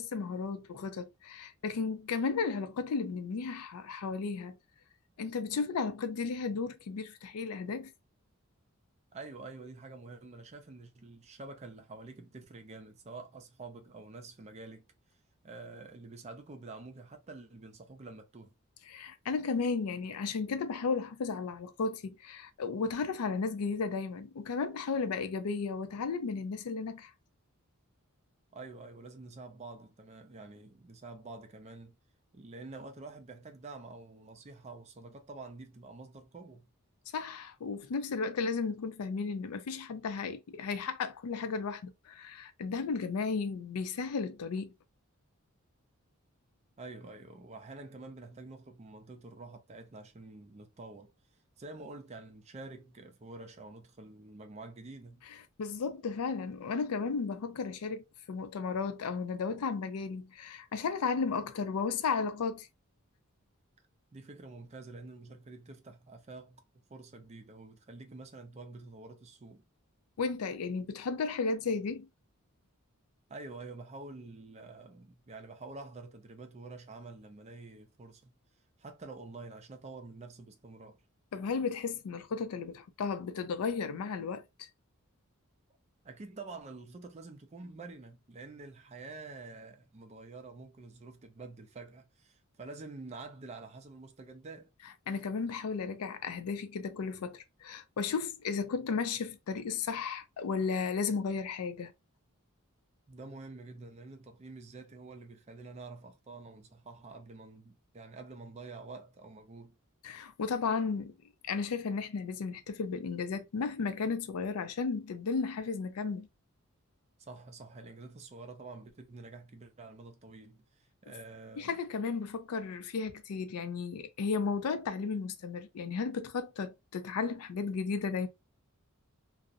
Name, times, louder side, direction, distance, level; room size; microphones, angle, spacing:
voice 1, 0.0-4.6 5.2-7.9 18.9-27.1 37.1-44.7 55.6-62.7 70.2-72.1 81.3-84.7 95.1-101.9 110.0-111.1 111.5-116.3 121.6-128.3, left 5 dB, 90° left, 0.4 m, -34 dB
voice 2, 9.1-14.9 15.4-18.5 28.5-32.0 32.3-36.7 46.8-51.1 51.6-55.2 64.1-66.6 66.9-69.6 73.3-78.3 78.8-81.0 86.0-94.7 103.1-109.8 117.2-121.8, right 3 dB, 30° right, 0.4 m, -48 dB
2.4 x 2.0 x 2.5 m
head